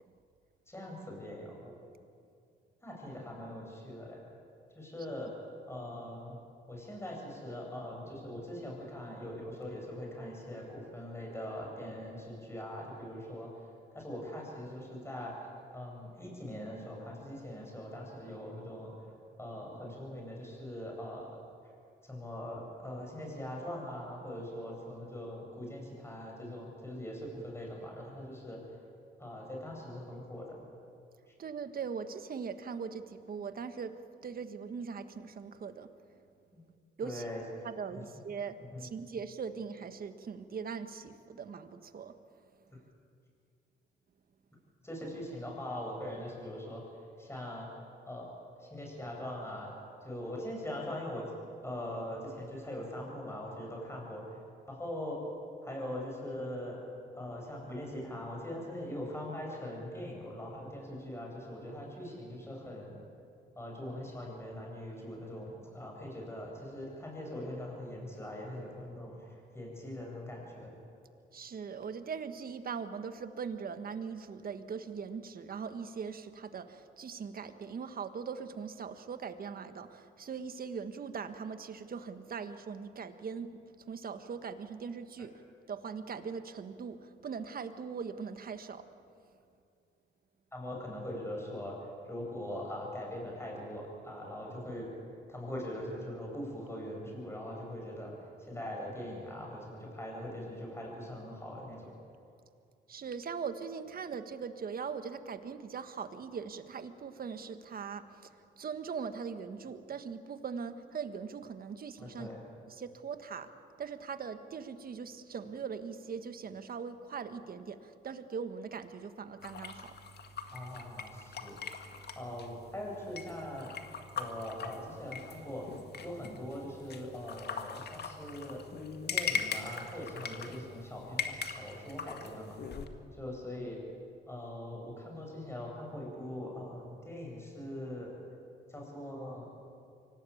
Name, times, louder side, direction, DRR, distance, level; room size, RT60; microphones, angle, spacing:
voice 1, 0.7-1.7 2.8-4.2 4.7-5.3 5.7-6.4 6.7-13.7 13.9-15.3 15.7-18.9 19.4-21.3 22.0-28.6 29.2-30.6 36.5-36.6 37.0-37.4 37.9-38.0 38.7-38.9 44.8-46.8 47.2-47.7 48.1-48.3 48.6-49.7 50.0-51.3 51.6-54.4 54.7-55.2 55.6-56.8 57.1-63.0 63.6-70.8 90.5-94.9 95.3-101.9 112.0-112.4 120.5-121.5 122.1-123.7 124.1-125.7 126.0-128.6 129.1-132.6 133.1-133.8 134.3-138.1 138.7-139.5, left 1 dB, 10° left, -1 dB, 7.9 m, -42 dB
voice 2, 31.4-34.0 34.2-35.9 37.0-37.3 37.6-42.1 71.3-83.5 83.9-85.3 85.7-88.9 102.9-112.3 112.7-113.5 113.8-119.9, right 6 dB, 45° right, 9 dB, 1.6 m, -40 dB
sound 1, 119.4-132.9, left 6 dB, 55° left, 1.9 m, -41 dB
25.0 x 17.5 x 8.6 m, 2.4 s
cardioid pair, 90°, 20 cm